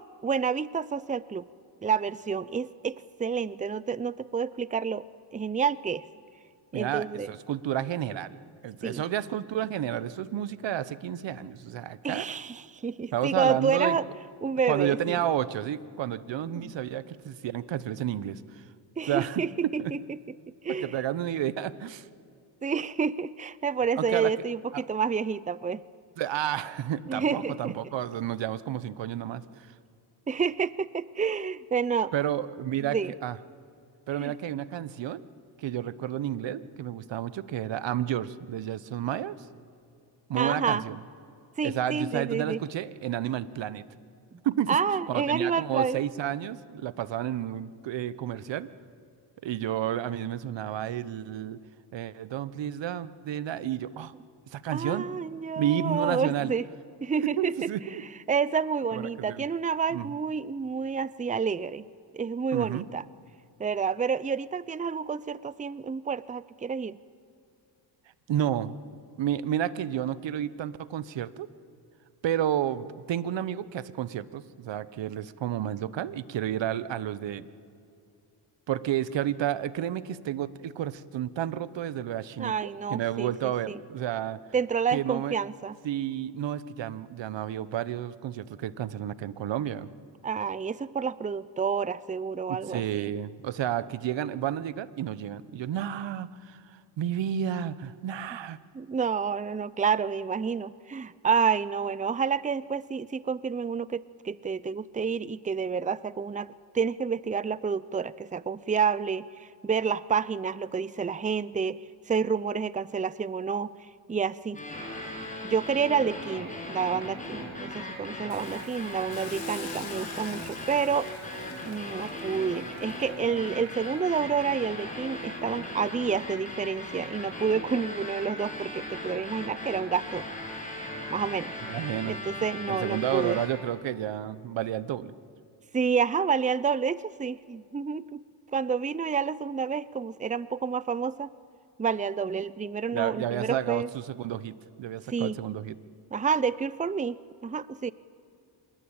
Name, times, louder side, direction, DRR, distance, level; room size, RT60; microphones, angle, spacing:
voice 1, 0.2-1.4 1.8-5.1 5.3-6.0 6.7-7.3 8.8-9.0 12.0-14.1 14.4-15.2 16.6-16.7 19.0-20.0 20.6-21.0 22.6-25.8 27.1-27.7 30.3-32.1 32.8-33.1 34.2-34.3 40.4-40.8 41.6-42.6 44.3-44.4 44.7-46.0 54.7-56.7 57.0-57.7 58.0-61.9 62.1-63.0 63.6-67.0 82.4-83.8 84.5-85.8 90.2-93.1 98.7-111.8 112.1-113.7 114.1-114.6 115.4-121.1 121.6-130.3 131.1-131.5 132.1-133.4 135.7-138.2 138.5-141.3 141.8-143.9 145.1-145.4 146.1-147.9, right 6 dB, 15° right, 18 dB, 0.6 m, -29 dB
voice 2, 6.7-8.4 8.6-12.3 13.1-13.9 14.7-18.6 19.1-19.9 20.7-22.1 24.0-24.3 24.7-24.8 26.2-29.7 32.1-33.0 33.2-33.4 34.1-35.2 35.6-39.4 40.3-41.0 41.6-43.8 44.4-44.8 45.1-48.7 49.4-51.6 51.9-54.1 54.5-55.1 55.6-56.5 57.4-58.0 58.9-59.5 59.9-60.1 62.5-62.9 68.3-68.8 69.2-71.5 72.2-77.5 78.7-84.4 84.9-85.3 85.8-89.9 92.5-98.6 131.7-132.2 132.7-135.1 142.9-145.7, right 11 dB, 65° right, 16 dB, 1.1 m, -31 dB
sound 1, 114.5-133.5, left 1 dB, 15° left, 7.9 m, -38 dB
Hiss, 118.3-125.3 125.7-125.9, left 8 dB, 70° left, 3.0 m, -47 dB
26.0 x 21.5 x 8.8 m, 2.5 s
cardioid pair, 80°, 48 cm